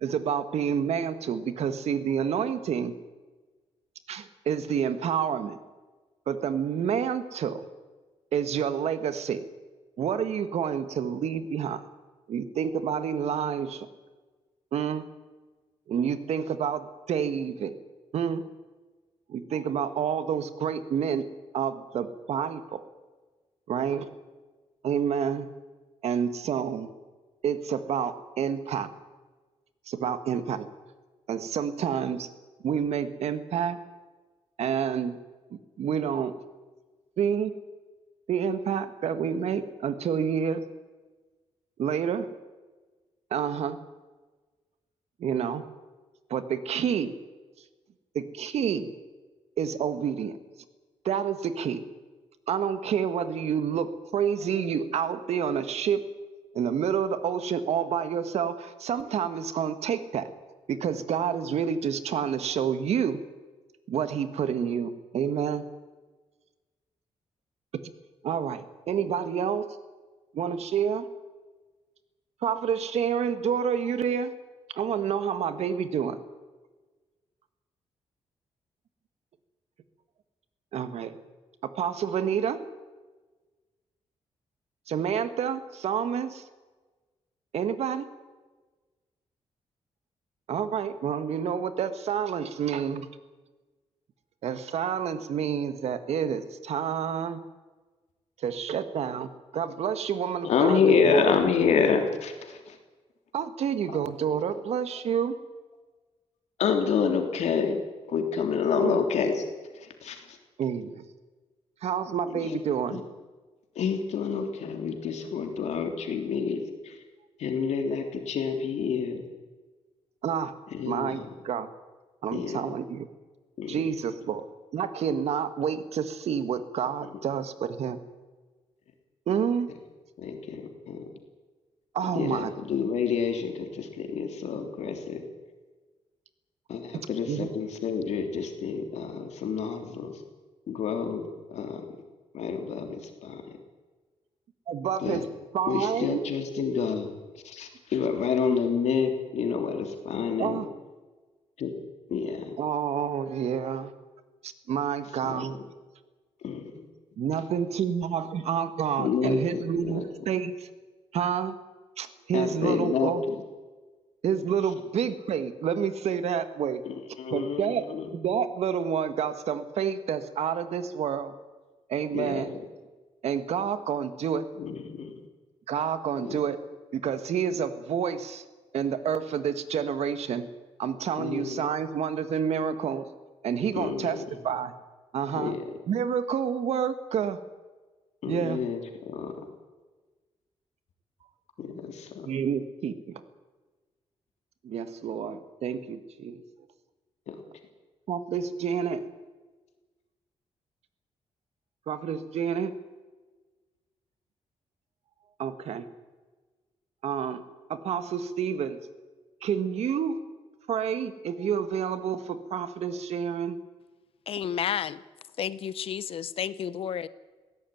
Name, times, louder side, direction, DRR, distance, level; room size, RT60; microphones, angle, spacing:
voice 1, 0.0-2.9 4.1-5.6 6.3-7.7 8.3-9.4 10.0-11.8 12.3-13.9 14.7-15.1 15.9-17.7 18.1-18.4 19.3-21.3 21.5-22.8 23.7-24.1 24.8-25.5 26.0-26.9 27.4-28.9 29.9-30.7 31.3-32.3 32.6-33.8 34.6-35.2 35.5-36.3 37.2-37.6 38.3-40.6 41.8-42.3 43.3-43.8 45.2-45.6 46.3-47.1 48.1-48.9 49.6-50.4 51.1-51.8 52.5-56.0 56.5-60.3 60.7-63.2 63.9-65.7 68.2-69.7 70.3-71.1 72.4-74.3 74.7-76.2 80.7-81.1 81.6-82.6 84.9-86.4 87.5-88.1 90.5-93.1 94.4-97.4 98.4-101.4 103.3-105.3 108.8-109.0 110.6-111.0 111.8-113.0 120.2-120.5 120.8-121.7 122.2-123.1 123.7-124.4 124.7-128.0 129.3-129.7 131.9-132.5 137.3-137.5 144.7-145.3 145.5-146.2 150.4-150.7 152.6-153.9 154.4-155.6 157.2-160.7 161.1-161.6 162.0-163.2 164.2-166.8 167.3-167.8 168.1-171.3 171.9-172.6 173.2-174.5 175.7-176.6 176.9-178.4 178.7-180.4 180.8-183.1 183.4-184.7 185.1-185.6 185.9-187.4 188.3-188.6 192.2-193.2 194.6-196.4 198.1-199.0 201.9-202.7 205.4-205.8 207.0-207.4 207.7-208.8 209.4-210.2 210.7-213.6, right 8 dB, 70° right, 11 dB, 1.7 m, -29 dB
voice 2, 100.4-102.8 104.3-104.4 106.6-107.8 108.1-109.5 109.7-110.4 112.3-112.6 112.9-113.0 113.8-117.0 117.4-119.3 120.7-121.3 122.3-122.7 123.6-123.8 130.2-131.0 132.2-135.2 136.7-140.1 140.7-141.8 142.3-143.4 145.0-145.2 145.7-147.2 147.4-150.6 151.6-151.8 152.1-152.6 155.2-155.6 156.4-156.9 159.0-160.0 162.3-163.4 166.8-168.1 172.1-172.6 174.6-175.1 176.2-176.4 181.2-181.7 183.8-184.4 185.3-185.6 188.2-189.3 191.6-192.3 197.3-197.4, left 6 dB, 85° left, 5 dB, 3.4 m, -28 dB
voice 3, 214.3-215.0 215.4-217.1, left 8 dB, 55° left, 17 dB, 0.8 m, -31 dB
21.0 x 17.0 x 9.3 m, 1.3 s
wide cardioid pair, 180°, 11 cm